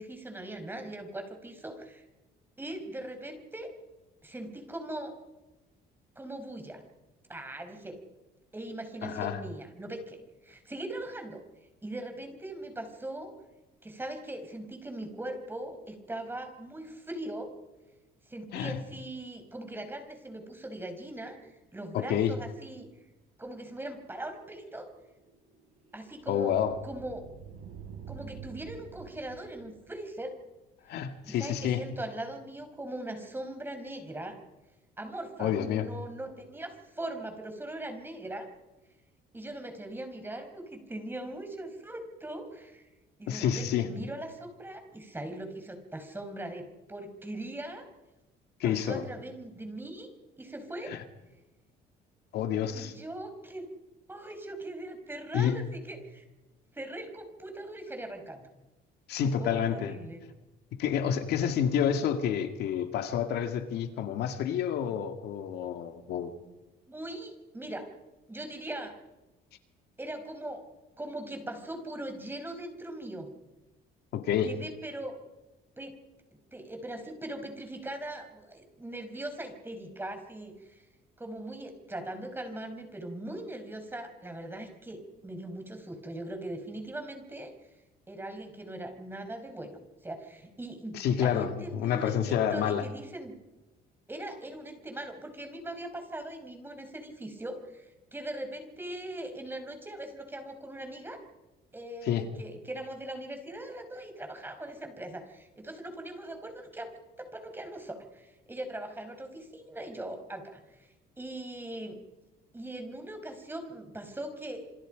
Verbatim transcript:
edificio no había nadie, eran cuatro pisos, y de repente sentí como, como bulla. Ah, dije, es imaginación Ajá. mía, no pesqué. Seguí trabajando, y de repente me pasó que, ¿sabes qué? Sentí que mi cuerpo estaba muy frío, sentí así, como que la carne se me puso de gallina, los brazos Ok. así, como que se me hubieran parado los pelitos, así Oh, como, wow. como, como que estuviera en un congelador, en un freezer, y Sí, sí, sabes que siento sí. al lado mío como una sombra negra, amorfa, Oh, Dios no, mío. no, no tenía forma, pero solo era negra, y yo no me atreví a mirar porque tenía mucho susto, y de Sí, sí, repente miro a sí. la sombra y sabéis lo que hizo esta sombra de porquería, ¿Qué pasó a hizo? través de mí y se fue, Oh, y Dios. yo quedé, ay, yo quedé aterrada, así Y que cerré el computador y salí arrancando. sí, totalmente. Horrible. ¿Y ¿Qué, o sea, ¿qué se sintió eso que, que pasó a través de ti? ¿Como más frío o, o- Muy, mira, yo diría, era como, como que pasó puro hielo dentro mío. ok, Quedé pero, pe- te- pero así, pero petrificada, eh, nerviosa, histérica, así, como muy, tratando de calmarme, pero muy nerviosa. La verdad es que me dio mucho susto. Yo creo que definitivamente era alguien que no era nada de bueno. O sea, y sí, ahí claro, una entendí presencia esto de que mala. dicen, era, era un ente malo, porque a mí me había pasado ahí mismo en ese edificio, que de repente en la noche a veces nos quedamos con una amiga, eh, Sí, que, que éramos de la universidad las dos y trabajábamos en esa empresa. Entonces nos poníamos de acuerdo, nos quedamos juntas para no quedarnos solas. Ella trabajaba en otra oficina y yo acá. Y, y en una ocasión pasó que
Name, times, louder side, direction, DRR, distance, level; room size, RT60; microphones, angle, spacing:
voice 1, 0.0-2.0 2.6-3.7 4.2-5.1 6.1-6.8 7.3-8.0 8.5-10.2 10.4-11.4 11.8-13.4 13.8-17.5 18.3-22.9 23.4-24.9 25.9-26.5 26.8-27.3 28.1-30.3 31.3-34.4 35.0-38.5 39.3-42.9 43.2-47.9 48.6-50.1 50.4-51.0 52.7-53.7 54.1-56.3 56.7-58.4 59.4-60.2 66.9-67.9 68.3-69.0 70.0-70.6 71.0-73.3 74.4-75.1 75.8-75.9 76.5-80.8 81.2-87.5 88.1-93.3 94.1-97.9 98.1-101.2 101.7-106.9 107.2-110.9 111.2-112.0 112.5-114.6, right 1 dB, 10° right, 6 dB, 5.2 m, -40 dB
voice 2, 9.0-9.4 18.5-18.8 21.9-22.3 26.3-26.8 30.9-31.8 35.4-35.9 43.3-43.9 48.6-49.0 50.8-51.0 52.3-52.9 55.3-55.6 59.1-59.9 60.8-66.3 74.1-74.6 90.9-92.8 102.0-102.3, left 9 dB, 75° left, 7 dB, 2.2 m, -29 dB
sound 1, 24.7-30.3, right 7 dB, 85° right, 7.1 m, -48 dB
28.0 x 25.5 x 5.2 m, 1.1 s
cardioid pair, 110°, 17 cm